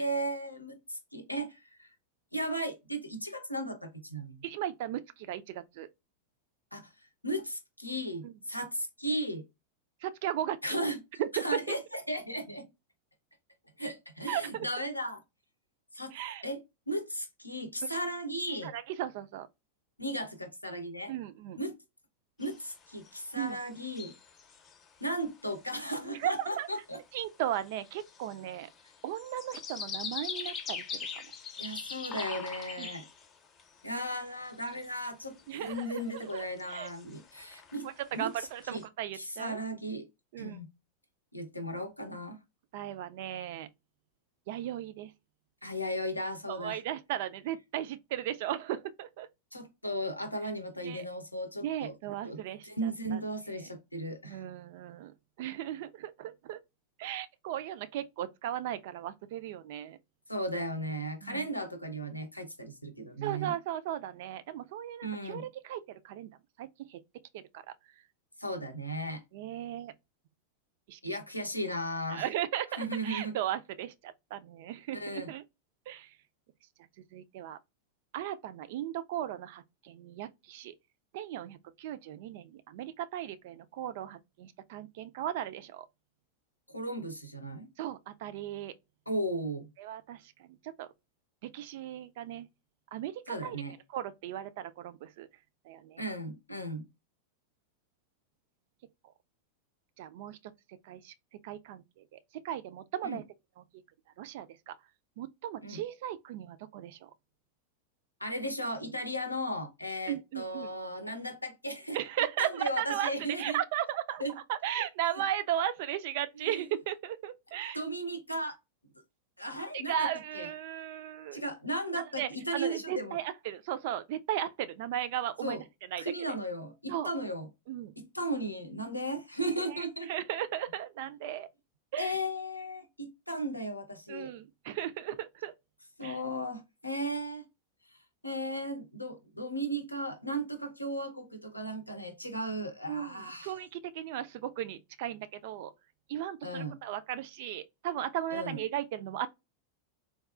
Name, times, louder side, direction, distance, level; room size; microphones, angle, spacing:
voice 1, 0.0-1.9 2.3-4.4 6.7-6.9 7.2-9.4 10.6-11.0 11.3-12.7 13.8-15.2 15.9-16.2 16.4-18.7 20.0-21.1 21.6-21.7 22.4-24.1 25.0-27.0 31.6-33.1 33.8-38.3 38.7-38.8 39.1-40.1 40.4-40.7 41.3-42.4 45.6-46.8 49.5-51.9 52.2-52.4 52.6-54.4 60.3-63.5 65.0-65.5 68.4-69.2 71.0-72.3 72.8-73.4 74.9-75.3 86.7-87.7 89.1-89.7 93.3-93.7 96.0-96.8 103.0-103.2 105.6-105.8 108.2-112.0 112.4-113.6 114.2-114.3 116.4-116.6 117.7-118.6 119.4-120.1 120.3-120.5 121.3-123.2 125.4-125.6 126.0-127.5 128.0-130.1 132.0-134.3 136.0-137.5 138.2-143.6 146.4-146.8 148.3-148.6, right 1 dB, 85° left, 0.6 m, -36 dB
voice 2, 4.4-5.9 8.2-8.3 10.0-10.6 11.2-11.3 11.7-11.8 14.3-14.7 16.1-16.4 18.6-19.5 21.1-21.6 23.3-23.6 26.2-26.7 27.1-28.7 29.0-31.3 32.8-32.9 35.5-36.9 37.8-39.6 40.3-40.6 42.7-43.7 44.5-45.1 46.5-49.3 50.8-51.1 51.6-53.2 54.2-56.6 57.0-60.0 61.2-61.5 63.2-66.3 66.6-67.0 67.3-67.6 69.3-69.9 70.9-71.2 72.1-75.4 75.9-76.1 77.0-77.6 78.1-80.7 81.1-85.9 87.8-88.7 89.8-90.9 91.4-92.5 92.9-93.6 93.9-95.3 95.7-96.0 100.0-100.4 100.8-101.1 101.4-102.2 102.4-103.2 104.2-104.8 105.2-107.1 110.1-110.7 111.9-113.1 113.4-114.2 114.5-117.8 119.7-121.4 122.2-125.6 125.9-126.1 126.9-127.1 127.7-127.9 129.7-131.5 131.9-132.1 134.1-135.5 136.0-136.2 142.9-145.7 146.1-149.3, right 11 dB, 50° right, 0.3 m, -36 dB
sound 1, 22.4-24.9 25.1-25.2 25.4-25.9 26.2-26.4 26.8-27.0 27.5-33.7 34.1-34.2 34.4-34.9 35.4-35.8 36.1-38.9, left 6 dB, 25° left, 0.7 m, -42 dB
3.9 x 2.3 x 2.3 m
figure-of-eight pair, 90°, 0 cm